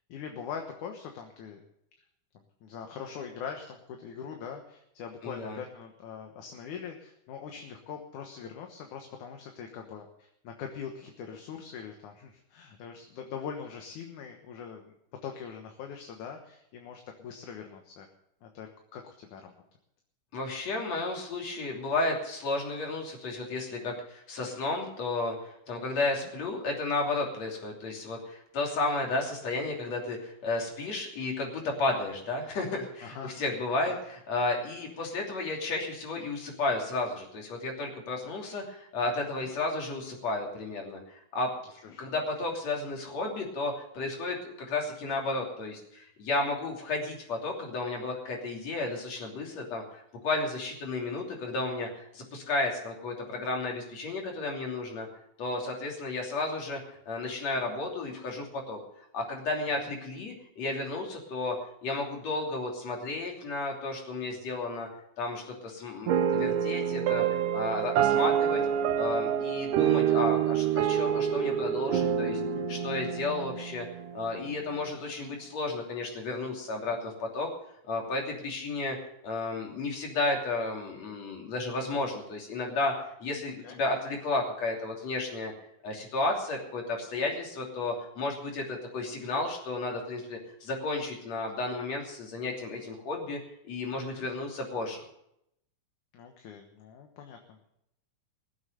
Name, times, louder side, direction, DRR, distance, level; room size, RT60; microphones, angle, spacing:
voice 1, 0.1-1.6 2.6-14.9 15.2-18.1 18.4-19.5 33.0-33.4 33.9-34.0 39.4-39.5 41.9-42.0 59.8-59.9 73.2-73.4 83.4-83.8 94.0-94.3 96.1-97.7, left 7 dB, 70° left, 3 dB, 2.7 m, -42 dB
voice 2, 5.2-5.6 20.3-41.5 42.0-55.1 55.4-58.8 59.1-61.6 61.8-64.9 65.2-68.6 69.0-72.4 72.7-73.9 74.1-77.5 77.9-82.9 83.2-85.5 85.8-95.0, left 2 dB, 55° left, 1 dB, 4.1 m, -33 dB
sound 1, 66.1-74.6, right 9 dB, 85° right, 2.4 m, -27 dB
20.0 x 8.0 x 6.7 m, 0.77 s
omnidirectional pair, 3.7 m